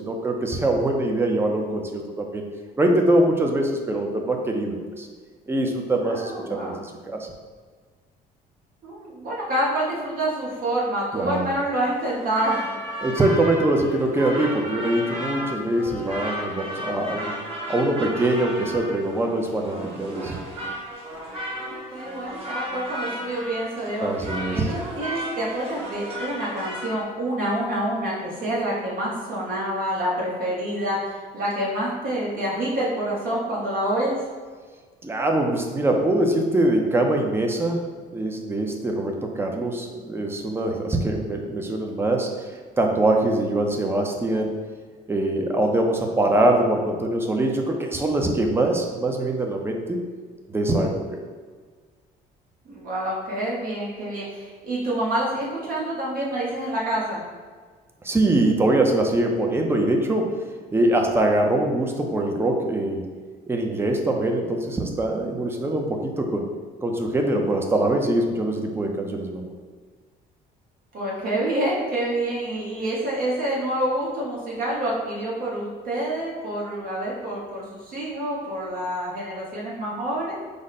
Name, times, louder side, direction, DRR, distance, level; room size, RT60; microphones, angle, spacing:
voice 1, 0.0-2.4 2.8-5.1 5.5-7.3 11.1-11.5 13.0-17.3 17.7-20.4 24.0-24.7 35.0-37.8 38.1-42.5 42.8-44.6 45.1-50.0 50.5-51.1 58.0-63.1 63.5-66.5 66.8-69.4, right 1 dB, 15° right, 2 dB, 0.5 m, -23 dB
voice 2, 6.0-6.8 8.8-12.7 21.6-24.1 24.5-34.2 52.7-57.2 70.9-80.3, right 1 dB, 60° right, -5 dB, 1.1 m, -27 dB
sound 1, 11.8-27.0, equal, 35° right, 1.1 m, -34 dB
4.9 x 2.1 x 4.0 m, 1.5 s
cardioid pair, 110°, 17 cm